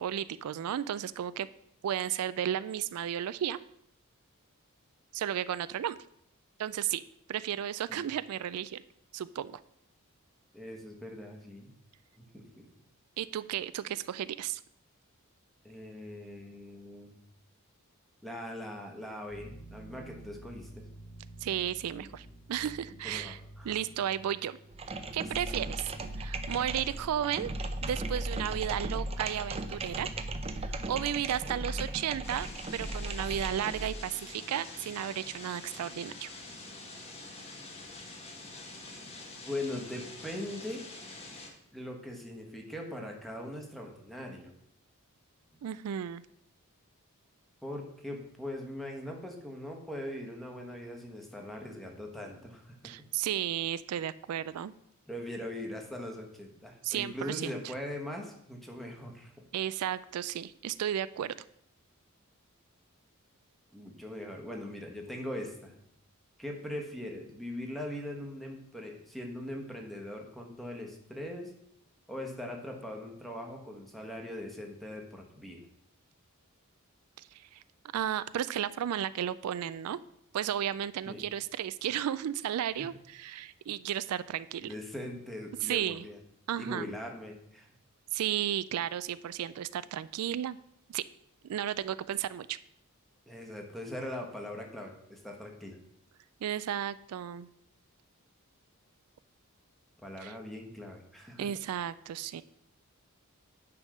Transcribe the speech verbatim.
políticos, ¿no? Entonces, como que pueden ser de la misma ideología, solo que con otro nombre. Entonces, sí, prefiero eso a cambiar mi religión, supongo. Eso es verdad, sí. ¿Y tú qué, tú qué escogerías? Eh, la, la, la B, la misma que tú escogiste. Sí, sí, mejor. Pero no. Listo, ahí voy yo. ¿Qué prefieres? ¿Morir joven después de una vida loca y aventurera? ¿O vivir hasta los ochenta, pero con una vida larga y pacífica sin haber hecho nada extraordinario? Bueno, depende lo que signifique para cada uno extraordinario. Ujú. Porque pues me imagino pues que uno puede vivir una buena vida sin estar arriesgando tanto. Sí, estoy de acuerdo. Prefiero vivir hasta los ochenta. O cien por incluso si se ciento puede más, mucho mejor. Exacto, sí, estoy de acuerdo. Mucho mejor. Bueno, mira, yo tengo esta. ¿Qué prefieres? ¿Vivir la vida en un empre- siendo un emprendedor con todo el estrés o estar atrapado en un trabajo con un salario decente de por vida? Ah, pero es que la forma en la que lo ponen, ¿no? Pues obviamente no quiero Sí. estrés, quiero un salario y quiero estar tranquila. Decente de por Sí, vida. Y ajá. jubilarme. Sí, claro, cien por ciento estar tranquila. Sí, no lo tengo que pensar mucho. Exacto, esa era la palabra clave, estar tranquila. Exacto, Palabra bien clave. exacto, sí.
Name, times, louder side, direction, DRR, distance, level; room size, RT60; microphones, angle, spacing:
voice 1, 0.0-1.5 1.8-3.6 5.1-6.0 6.6-7.0 7.3-8.8 9.1-9.6 13.2-14.6 21.4-23.4 23.6-24.6 25.1-25.8 26.2-27.5 27.8-30.1 30.7-32.5 32.7-36.3 45.6-46.2 52.8-54.7 56.8-57.7 59.5-61.3 77.2-77.6 77.9-80.0 80.3-84.7 85.6-86.0 86.5-86.9 88.1-90.6 90.9-91.0 91.4-92.6 96.4-97.5 100.2-100.3 101.4-102.4, right 10 dB, 85° right, 16 dB, 0.3 m, -33 dB
voice 2, 10.5-11.7 12.2-12.7 15.6-17.1 18.2-20.8 21.9-22.1 23.0-23.7 25.1-25.3 39.4-40.8 41.7-44.5 47.6-52.7 55.1-59.3 63.7-65.7 66.4-71.5 72.1-75.6 81.1-81.2 84.6-86.2 86.6-87.7 93.3-95.8 100.0-101.5, left 1 dB, ahead, 1 dB, 1.2 m, -41 dB
sound 1, 19.3-36.7, right 1 dB, 85° left, 2.2 m, -51 dB
sound 2, 24.7-34.0, right 2 dB, 30° right, 0.5 m, -37 dB
sound 3, 32.2-41.5, left 2 dB, 30° left, 1.3 m, -46 dB
9.6 x 3.5 x 6.3 m, 0.73 s
head